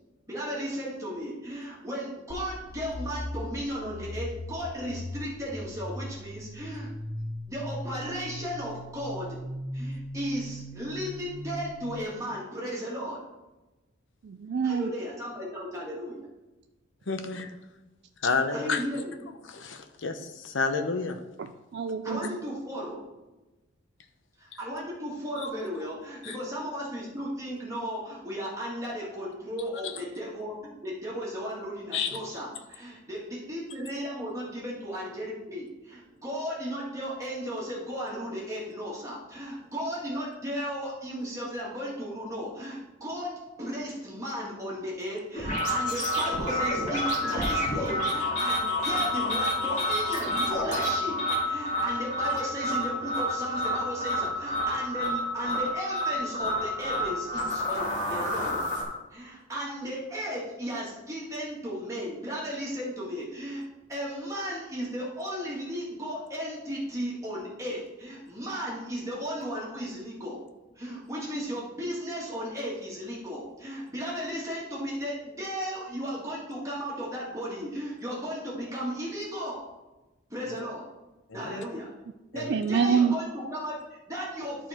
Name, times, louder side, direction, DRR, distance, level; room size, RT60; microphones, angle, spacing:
voice 1, 0.3-6.9 7.5-9.4 9.7-13.2 14.6-16.3 18.5-19.2 22.0-23.0 24.4-58.6 59.1-63.6 63.9-70.4 70.8-79.6 80.3-80.9 81.3-81.9 82.3-84.7, equal, 15° right, -5 dB, 2.2 m, -35 dB
sound 1, 2.3-12.0, left 1 dB, 90° left, 1.6 m, -39 dB
voice 2, 14.2-14.9 21.4-22.4 82.5-83.1, right 6 dB, 55° right, 8 dB, 0.3 m, -26 dB
voice 3, 17.1-17.5 18.2-19.0 19.4-21.2 25.4-25.5 26.2-26.4 29.8-29.9 31.9-32.2 81.3-81.6 82.3-82.6, left 4 dB, 65° left, 7 dB, 0.8 m, -30 dB
sound 2, 45.3-58.8, equal, 35° left, 2.5 m, -29 dB
12.5 x 4.5 x 4.4 m, 1.1 s
head